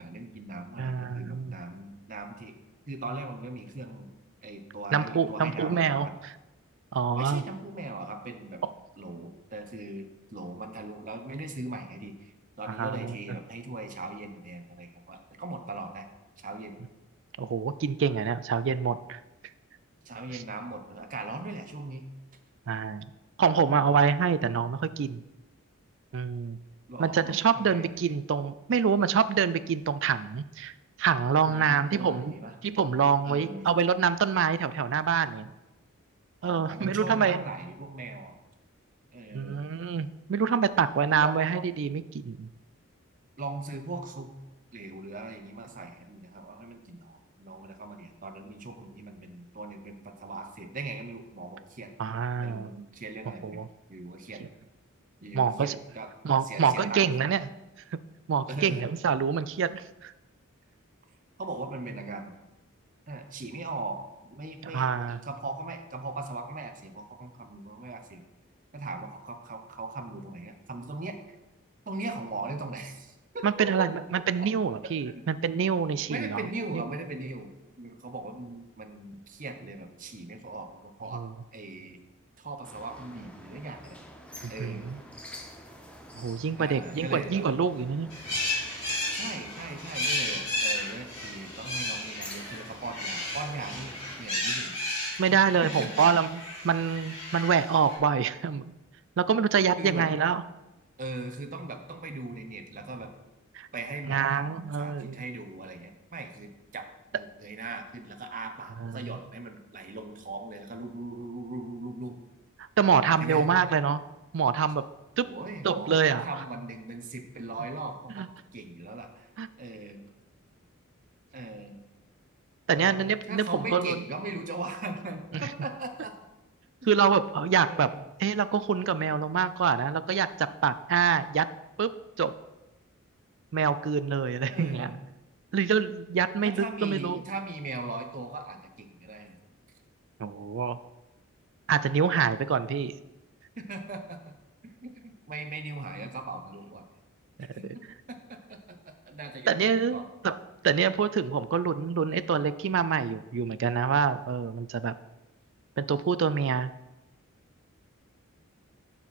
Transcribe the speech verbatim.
เล่นกินน้ำอ่มาก็คือแบบาน้ำน้ำที่คือตอนแรกมันก็มีเครื่องไอตัวน้ำพุตัวให้น้ำพุแมว น้ำอะอ๋อไม่ใช่น้ำพุแมวอะครับเป็นแบบโหลแต่คือโหลมันทะลุแล้วไม่ได้ซื้อใหม่ไงดิตอนอ่นี้ก็เลยเทแบบาให้ถ้วยเช้าเย็นแทนอะไรครับว่าแต่ก็หมดตลอดนะเช้าเย็นโอ้โหกินเก่งอ่ะเนี่ยเช้าเย็นหมดเช้าเย็นน้ำหมดอากาศร้อนด้วยแหละช่วงนี้อ่าของผมอะเอาไว้ให้แต่น้องไม่ค่อยกิน อืมหรอมันจะชอบทำไมเดินไปกินตรงไม่รู้ว่ามันชอบเดินไปกินตรงถังถังรองน้ำที่ผมมีปะที่ผมรองเอไว้เอาอไว้รดน้ำต้นไม้แถวแถวหน้าบ้านเนี่ยเอออ๋อมันไม่รู้ทำไมช่วงน้ำไหลพวกแมวอะเออือมไม่รู้ทำไมตักไว้น้ำไว้ลองลองให้ดีๆไม่กินลองซื้อพวกซุปเหลวหรืออะไรอย่างนี้มาใส่ให้ดูนะครับว่าให้มันกลิ่นหอมน้องเวลาเข้ามาเรียนตอนนั้นมีช่วงหนึงที่มันเป็นตัวหนึ่งเป็นปัสสาวะอักเสบได้ไงก็ไม่รู้หมอบอกเครียดอ่ไม่รู้ามันเครียดเรื่องโอ้โหอะไรไม่รู้อยู่ๆก็เครียดอยู่หมอก็ๆก็เครียดก็หมอเสียหมอก็เสียน้ำไปเก่งนะเนี่ยหมอเอก็เก่งนะอุตส่าห์อ รู้มันเครียดเขาบอกว่ามันเป็นอาการอ่าฉี่ไม่ออกไม่ไม่อ่ากระเพาะก็ไม่กระเพาะปัสสาวะก็ไม่อักเสบเพราะเขาต้องคำนวณไม่อักเสบก็ถามว่าเขาเขาเขาคำนวณตรงไหนอะคำตรงเนี้ยตรงเนี้ยของหมอเนี่ยตรงไหน มันเป็นอะไรมันมันเป็นนิ่วเหรอพี่มันเป็นนิ่วในไม่ฉี่ได้เหรอเป็นนิ่วนิ่วเราไม่ได้เป็นนิ่วเขาบอกว่ามันมันเครียดเลยแบบฉี่ไม่ค่อยออกเพราะเออไอ้ท่อปัสสาวะมันบีบหรืออะไรอย่างเงี้ยอือเอหืออโอ้โหยิ่งกว่าอ่าเด็กยิ่งกว่าก็เลย ยิ่งกว่าลูกอยู่นะเนี่ยใช่ใช่ใช่ก็เลยเออก็คือต้องให้น้องมีงานเยอะคือเขาป้อนยาป้อนยานี่เหนื่อยที่สุดไม่ได้เลยผมป้อนแล้วมันมันแหวกออกบ่อยแล้วก็ไม่รู้จะยัดคือแบบ ยังไงแล้วเออคือต้องแบบต้องไปดูในเน็ตแล้วก็แบบไปให้หมอง้างเอทำสาอธิตให้ดูอะไรเงี้ยไม่คือจับเงยหน้าขึ้นแล้วก็อ้าปากแล้วก็หย่อนให้มันไหลลงท้องเลยแล้วก็ลูบลูบลูบลูบลูบลูบลูบแต่หมอทำเร็วมากเลยเนาะหมอทำแบบตึ๊บโอ้ยจบเลยเขาอ่ะทำวันหนึ่งเป็นสิบเป็นร้อยรอบเขาก็เก่งอยู่แล้วล่ะเออเออแต่เนี้ยเนี่ยถ้าเนี่ยผมก็ เขาไม่เก่งก็ไม่รู้จะว่าไง คือเราแบบอยากแบบเอ๊ะเราก็คุ้นกับแมวเรามากกว่านะเราก็อยากจับปากอ้ายัดปุ๊บจบแมวกลืนเลยอะไรเออย่างเงี้ยอหรือจะยัดไม่ลึก็ถ้ามีกก็ไม่รู้ถ้ามีแมวร้อยตัวก็อาจจะเก่งก็ได้ โอ้โหอาจจะนิ้วหายไปก่อนพี่ ไม่ไม่นิ้วหายก็กระเป๋าทะลุก่อน เออ น่าจะแต่เนี้ยอย่างนั้นมากกว่าแต่แต่เนี้ยพูดถึงผมก็ลุ้นลุ้นไอ้ตัวเล็กที่มาใหม่อยู่อยู่เหมือนกันนะว่าเออมันจะแบบเป็นตัวผู้ตัวเมีย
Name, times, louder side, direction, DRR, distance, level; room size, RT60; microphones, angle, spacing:
voice 1, 0.0-2.5 2.9-4.1 4.4-6.1 7.1-8.6 9.0-12.3 12.6-16.1 16.4-16.8 20.0-22.0 26.9-27.2 27.6-27.9 31.5-32.5 33.3-33.7 36.4-38.3 39.1-39.7 41.2-41.5 43.4-44.3 44.7-51.9 52.3-53.6 53.9-54.4 55.2-56.1 56.4-57.2 58.5-58.8 61.4-62.3 63.1-68.2 68.7-71.3 71.9-74.0 74.4-74.5 75.1-75.3 76.1-81.2 81.5-82.0 82.4-84.0 84.5-84.9 86.6-87.5 89.1-94.7 95.1-96.1 99.8-100.1 101.0-103.2 103.7-112.2 112.9-113.8 115.2-118.3 118.5-119.3 119.6-120.0 121.3-121.8 122.7-122.9 123.3-126.1 127.7-128.1 134.5-135.0 136.4-139.4 143.6-144.3 144.6-146.8 147.4-150.0, right 2 dB, 40° right, 7 dB, 0.8 m, -39 dB
voice 2, 0.8-1.5 4.9-6.1 6.9-7.4 12.8-13.1 17.4-19.2 20.3-20.4 22.7-23.1 23.4-25.2 26.1-26.6 27.0-30.7 31.0-32.3 32.6-35.5 36.4-37.4 39.3-42.5 52.0-52.9 53.4-53.7 55.3-55.8 56.2-57.4 57.9-58.0 58.3-60.1 64.6-65.2 73.4-76.5 76.7-76.8 81.1-81.3 84.4-85.0 86.1-88.1 95.2-96.3 96.6-98.7 99.2-100.4 103.6-103.7 104.1-105.2 108.8-109.0 112.8-114.0 114.3-114.8 115.2-115.3 115.6-116.3 118.2-118.3 119.4-119.5 122.7-123.5 123.7-124.0 125.3-125.4 126.8-127.9 128.2-131.5 131.8-131.9 132.2-132.3 133.5-134.9 135.5-137.2 140.2-140.8 141.7-142.9 149.5-150.3 150.6-154.9 155.8-156.7, right 7 dB, 60° right, 15 dB, 0.3 m, -26 dB
squirrel monkeys, 82.6-94.2, equal, 5° left, 0.7 m, -48 dB
sound 1, 88.1-98.0, left 1 dB, 30° left, 3.1 m, -33 dB
11.5 x 4.4 x 4.2 m, 0.99 s
head